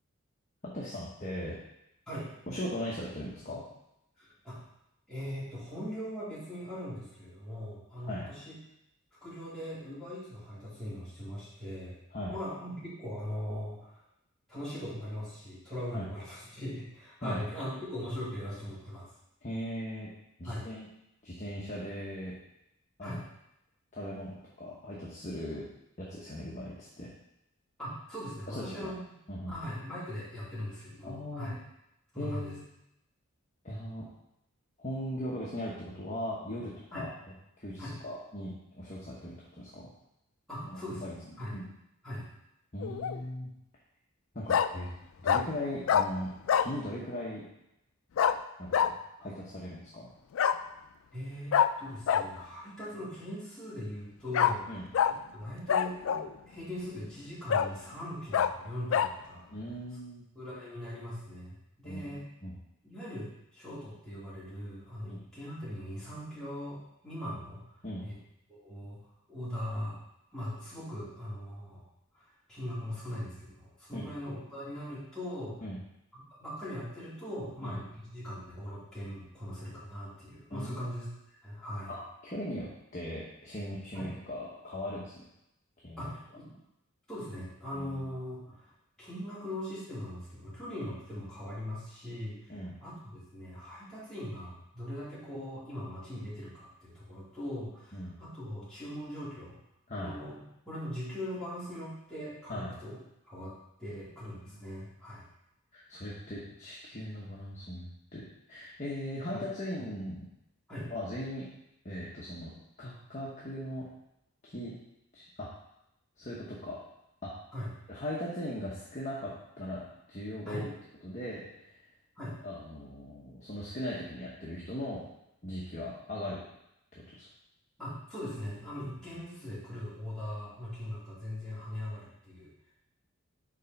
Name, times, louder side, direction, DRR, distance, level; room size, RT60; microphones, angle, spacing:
voice 1, 0.6-1.5 2.5-3.6 8.1-8.3 12.1-12.3 15.9-16.1 17.2-17.4 19.4-20.1 20.4-20.9 21.2-22.3 23.0-23.2 23.9-25.6 26.0-27.1 28.5-28.9 29.3-29.5 31.0-31.6 32.2-32.6 33.6-34.1 34.8-37.1 37.6-39.9 40.6-41.2 41.5-41.7 42.7-43.5 44.3-44.9 45.2-47.4 48.6-50.1 54.7-54.9 59.5-60.2 61.8-62.1 62.4-62.5 65.1-65.2 67.8-68.0 73.9-74.1 75.6-75.8 77.6-77.8 80.5-80.8 81.9-85.1 85.8-86.1 87.7-88.0 92.5-92.7 97.9-98.2 99.9-100.1 102.5-102.7 104.5-104.6 105.7-110.3 110.9-111.5 111.8-113.9 114.4-114.8 115.1-115.5 116.2-116.8 117.2-117.3 117.9-120.7 121.0-121.8 122.4-125.0 125.4-126.4 126.9-127.3, left 1 dB, 35° left, -6 dB, 1.0 m, -39 dB
voice 2, 4.2-4.6 5.1-8.6 9.2-12.0 12.3-14.0 14.5-19.1 20.4-20.7 23.0-23.2 27.8-29.1 29.5-31.5 32.1-32.5 36.9-37.0 37.8-38.0 40.5-41.1 41.4-41.6 42.0-42.3 51.1-51.5 51.8-54.7 55.3-59.4 60.3-62.2 62.8-67.6 68.0-68.1 68.5-69.0 69.3-70.0 70.3-71.8 72.1-75.6 76.1-81.9 83.9-84.1 86.0-86.5 87.1-88.7 89.0-99.6 99.9-102.9 103.2-103.5 103.8-105.2 109.3-109.4 110.7-110.9 117.5-117.7 120.5-120.6 122.2-122.4 127.8-132.5, equal, 5° left, -11 dB, 2.6 m, -40 dB
Bark, 42.8-43.2 44.5-44.7 45.3-45.4 45.9-46.1 46.5-46.7 48.2-48.4 48.7-48.9 50.4-50.6 51.5-51.7 52.1-52.2 54.3-54.5 54.9-55.1 55.7-56.3 56.8-56.9 57.5-57.7 58.3-58.5 58.9-59.1, left 8 dB, 65° left, 0.3 m, -25 dB
5.1 x 4.3 x 5.3 m, 0.83 s
head